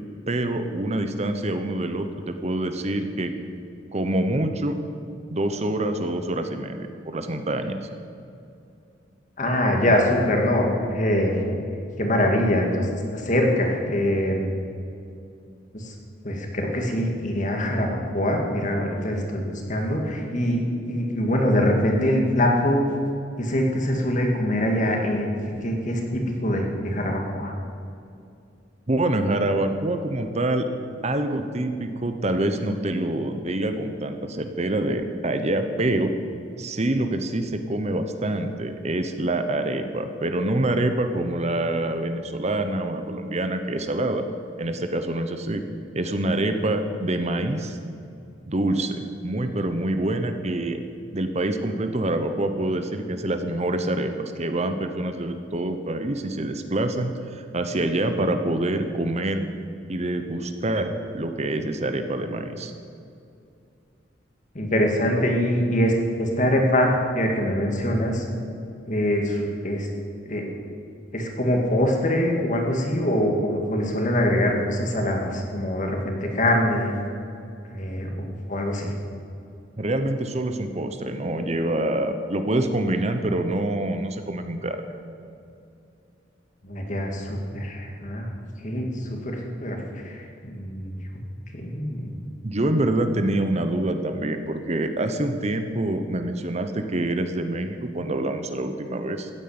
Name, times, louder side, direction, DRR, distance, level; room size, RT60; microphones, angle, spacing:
voice 1, 0.3-3.3 3.9-4.8 5.3-7.8 28.9-30.7 31.0-36.1 36.6-44.2 44.6-45.6 45.9-47.8 48.5-50.8 51.1-59.4 59.9-62.7 79.8-84.8 92.4-99.3, right 1 dB, 35° right, 8 dB, 0.9 m, -26 dB
voice 2, 9.4-11.4 11.7-14.6 15.7-15.9 16.2-20.6 20.9-22.9 23.4-25.3 25.6-27.5 64.5-68.3 68.9-69.9 70.3-70.4 71.1-77.0 77.6-78.9 86.6-88.4 88.6-91.2 91.5-92.2, left 1 dB, 45° left, 1 dB, 2.4 m, -24 dB
15.5 x 9.1 x 8.8 m, 2.6 s
head